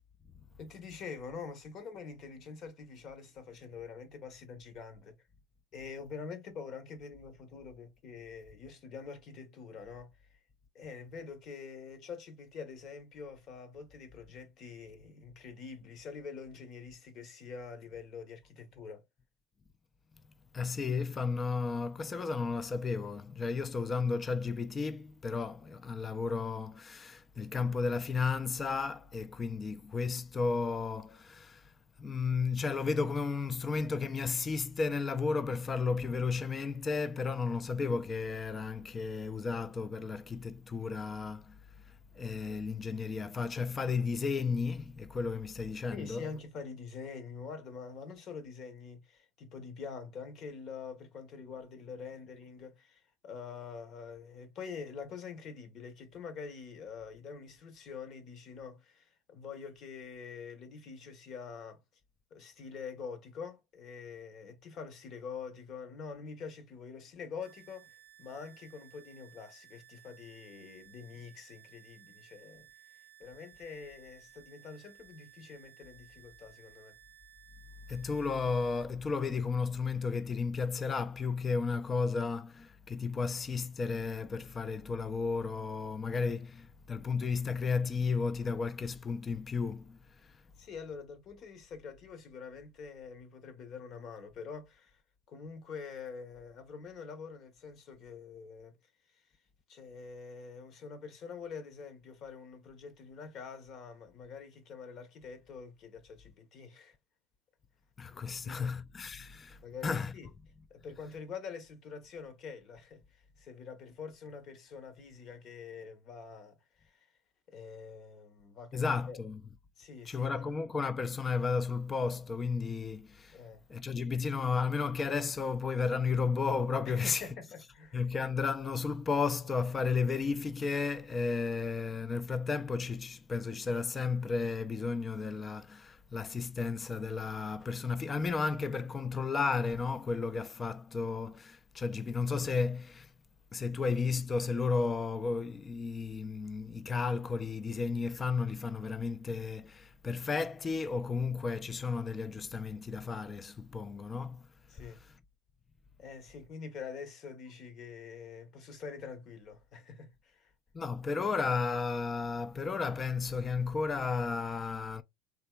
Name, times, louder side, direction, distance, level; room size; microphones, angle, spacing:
voice 1, 0.6-5.2 5.7-10.4 10.7-19.0 45.9-61.8 62.3-77.0 90.6-95.0 95.3-98.8 99.1-99.3 99.7-107.0 108.4-108.7 109.6-110.3 110.7-117.1 117.5-119.2 119.8-120.5 123.3-123.6 124.1-124.2 126.8-128.0 154.7-155.0 156.0-160.5, left 5 dB, 55° left, 0.9 m, -46 dB
voice 2, 20.5-41.6 41.9-46.3 77.9-90.3 108.0-110.1 118.7-119.4 120.1-123.4 123.7-127.2 127.9-143.1 143.5-154.4 154.8-154.9 160.7-165.0, left 4 dB, 30° left, 0.3 m, -33 dB
sound 1, 67.4-78.8, right 13 dB, 90° right, 0.5 m, -58 dB
3.4 x 2.8 x 2.2 m
hypercardioid pair, 85°, 0 cm